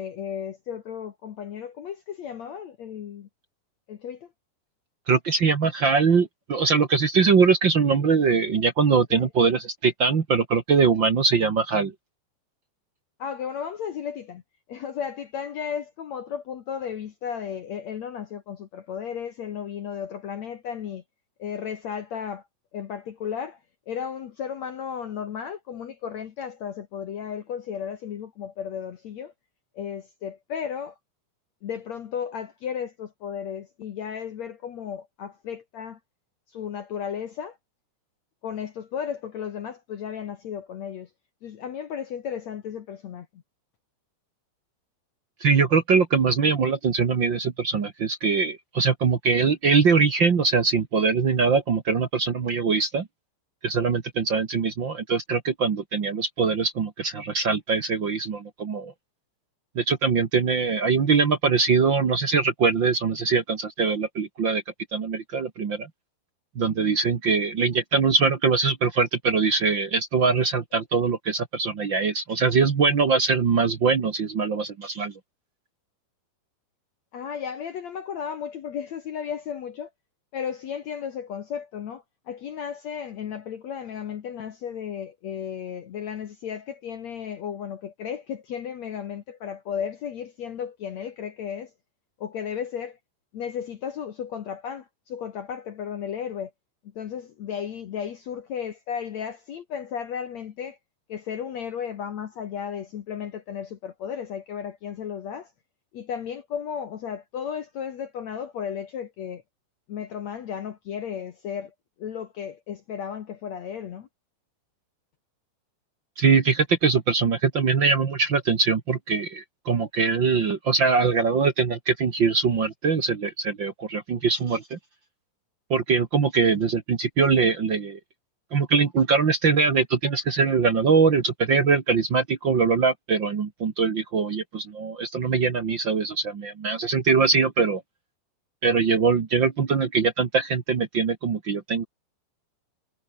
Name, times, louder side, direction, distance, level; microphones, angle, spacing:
voice 1, 0.0-3.3 3.9-4.3 9.1-9.3 13.2-14.4 14.7-21.0 21.4-22.4 22.7-23.6 23.9-29.3 29.7-31.0 31.6-36.0 36.5-37.6 38.4-41.1 41.4-43.4 77.1-79.9 80.3-91.7 92.2-93.0 93.3-96.5 96.9-100.8 101.1-105.5 105.9-109.4 109.9-114.1, left 8 dB, 70° left, 1.7 m, -34 dB
voice 2, 5.1-11.9 45.4-53.1 53.6-58.9 59.7-64.6 64.9-65.9 66.5-75.1 116.2-124.8 125.7-128.0 128.5-137.8 138.6-141.8, right 5 dB, 60° right, 1.2 m, -22 dB
omnidirectional pair, 5.1 m